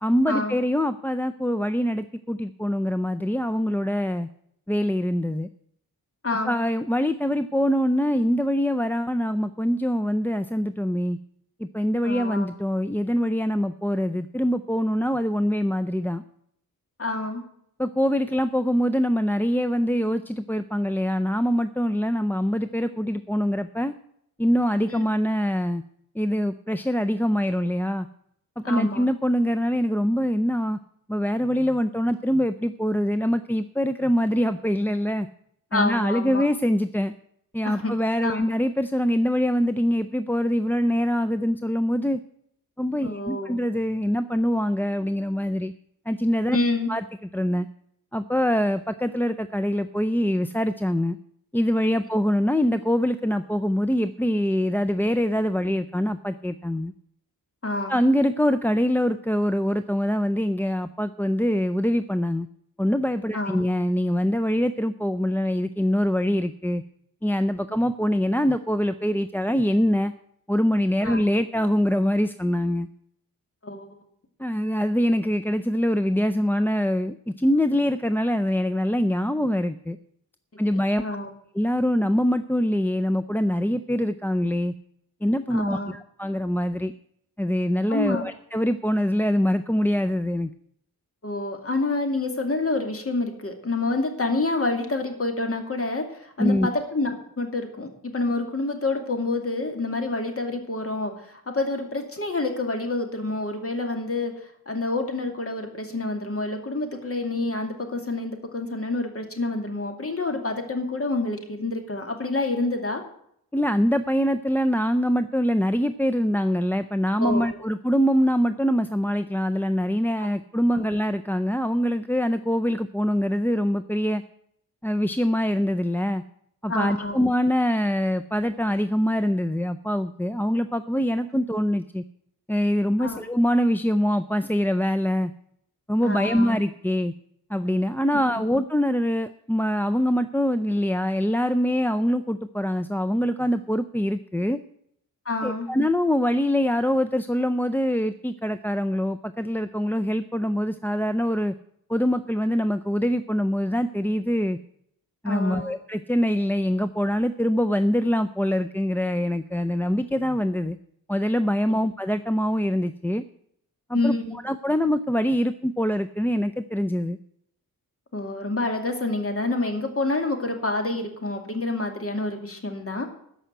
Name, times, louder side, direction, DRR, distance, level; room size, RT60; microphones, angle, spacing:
voice 1, 0.0-4.3 4.7-5.5 6.5-11.2 11.6-16.2 17.8-23.9 24.4-25.8 26.2-28.1 28.6-30.8 31.1-35.3 35.7-37.1 37.5-42.2 42.8-45.7 46.1-46.6 46.9-47.0 47.3-47.7 48.1-51.2 51.5-56.9 57.9-62.5 62.8-66.8 67.2-70.1 70.5-72.9 74.4-80.0 80.6-81.0 81.5-84.7 85.2-86.9 87.4-90.5 96.4-96.7 113.5-124.2 124.8-126.2 126.6-132.0 132.5-135.3 135.9-137.1 137.5-144.6 145.4-151.5 151.9-154.6 155.2-160.8 161.1-163.2 163.9-164.1 164.4-167.2, equal, 5° left, 9 dB, 0.4 m, -24 dB
voice 2, 6.2-6.6 12.0-12.5 17.0-17.4 24.9-25.1 28.6-29.1 35.7-36.4 37.6-37.9 38.2-38.5 43.0-43.6 46.5-46.9 57.6-58.0 63.3-63.6 71.0-71.2 73.6-73.9 81.0-81.3 85.5-85.9 87.9-88.3 91.2-104.3 104.7-113.0 117.2-117.4 120.2-120.3 126.7-127.2 133.0-133.2 136.0-136.5 145.3-145.7 155.2-155.7 161.7-161.8 163.9-164.4 168.1-173.1, left 2 dB, 40° left, 4 dB, 2.5 m, -28 dB
13.5 x 5.6 x 9.2 m, 0.71 s
wide cardioid pair, 100°, 36 cm